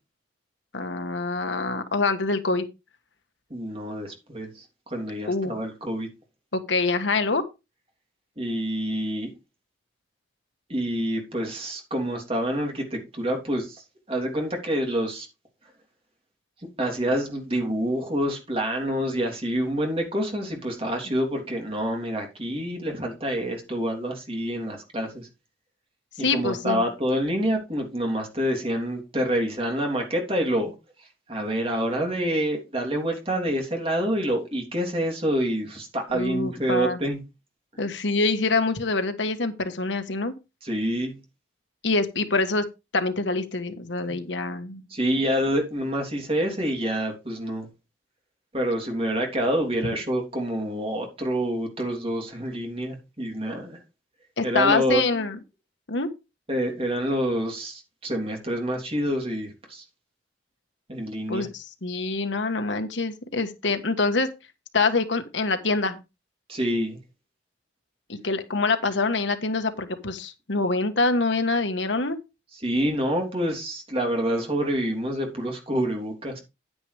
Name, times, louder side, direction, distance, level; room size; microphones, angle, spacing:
voice 1, 0.7-2.6 5.3-5.5 6.5-7.4 26.2-26.8 36.1-37.0 37.8-40.3 41.8-42.6 42.9-44.8 54.4-55.4 55.9-56.1 61.3-64.3 64.7-66.0 68.1-72.2, left 3 dB, 80° left, 1.5 m, -25 dB
voice 2, 3.5-6.1 8.4-9.3 10.7-13.8 14.1-15.3 16.8-25.3 26.2-30.7 31.3-37.2 40.6-41.2 44.1-44.2 44.9-47.7 48.5-53.8 54.4-55.0 56.5-59.8 60.9-61.5 66.5-67.0 72.5-76.4, equal, 30° right, 3.3 m, -27 dB
9.9 x 9.6 x 3.4 m
head